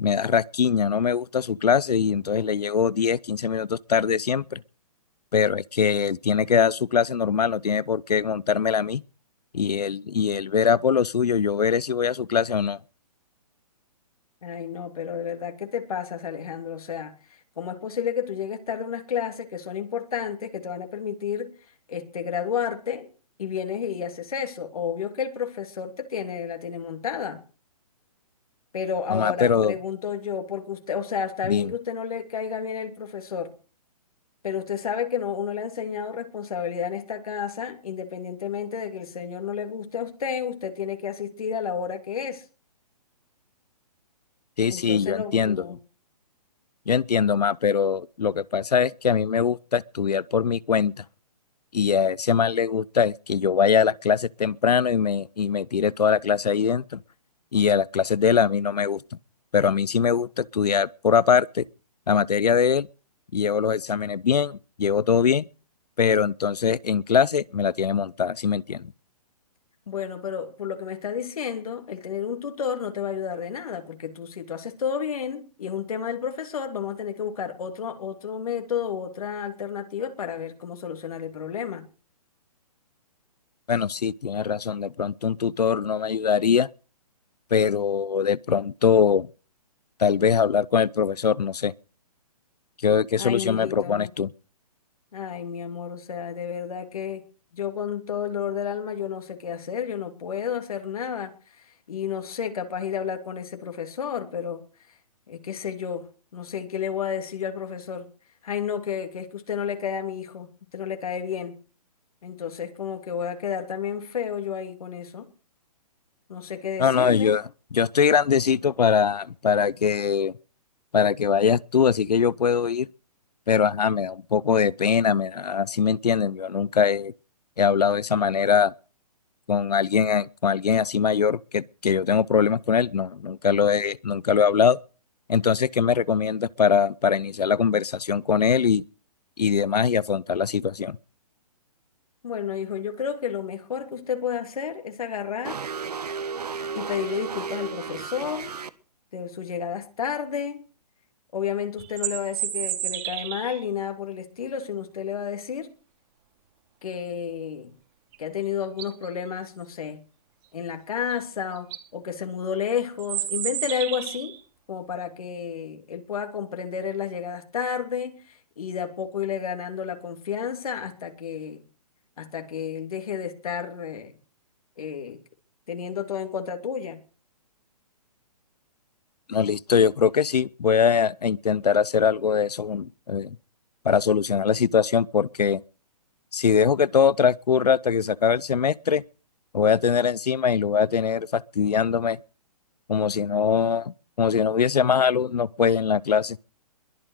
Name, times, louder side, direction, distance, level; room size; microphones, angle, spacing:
voice 1, 0.0-4.6 5.3-9.0 9.5-12.8 29.1-29.8 31.5-31.7 44.6-45.6 46.9-51.0 51.7-57.0 57.5-59.0 59.5-61.6 62.1-62.9 63.3-65.5 66.0-68.9 83.7-86.7 87.5-89.3 90.0-91.7 92.8-94.3 116.8-120.3 120.9-122.9 123.5-127.1 127.6-128.7 129.5-134.8 135.3-138.8 139.4-141.0 179.3-183.4 183.8-185.6 186.3-189.0 189.5-192.2 192.9-196.4, left 7 dB, 80° left, 0.8 m, -22 dB
voice 2, 14.4-21.5 21.9-23.1 23.4-27.4 28.7-33.5 34.4-42.4 44.7-45.8 69.9-81.8 93.2-94.1 95.1-97.2 97.5-101.3 101.7-104.6 105.3-108.1 108.4-111.6 112.2-115.3 116.3-117.3 142.2-145.6 146.7-148.5 149.1-150.6 151.3-155.7 156.8-157.7 158.2-160.0 160.5-164.3 164.7-171.6 172.2-174.1 174.8-175.2 175.7-177.0, left 8 dB, 65° left, 3.0 m, -31 dB
sound 1, 145.4-148.7, right 5 dB, 75° right, 1.4 m, -33 dB
sound 2, 151.8-153.6 158.1-158.2 158.6-159.1 161.1-161.2 161.6-161.8 163.0-164.4, right 13 dB, 30° right, 2.8 m, -30 dB
22.0 x 9.0 x 6.5 m
hypercardioid pair, 140°, 20 cm